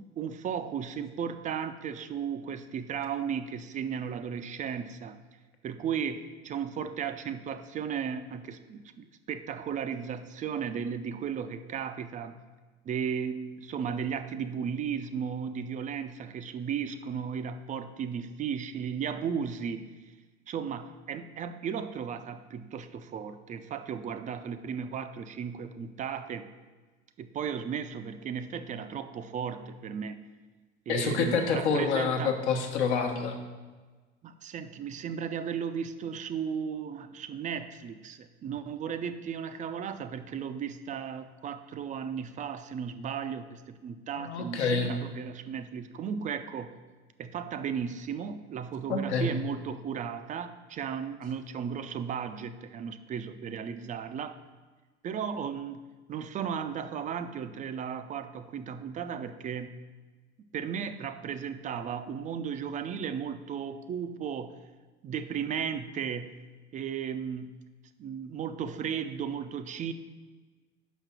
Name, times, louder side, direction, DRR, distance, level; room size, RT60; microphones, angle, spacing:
voice 1, 0.0-5.2 5.6-12.4 12.8-19.9 20.5-26.5 27.2-30.3 30.9-32.4 34.2-46.7 47.2-54.4 55.0-55.8 56.1-59.7 60.5-64.5 65.0-66.4 66.7-67.5 68.0-69.9, right 7 dB, 20° right, 10 dB, 0.4 m, -35 dB
voice 2, 30.9-33.4 44.2-44.9 48.9-49.3, left 4 dB, 70° left, 4 dB, 1.1 m, -27 dB
5.7 x 5.1 x 5.9 m, 1.3 s
figure-of-eight pair, 75°, 35 cm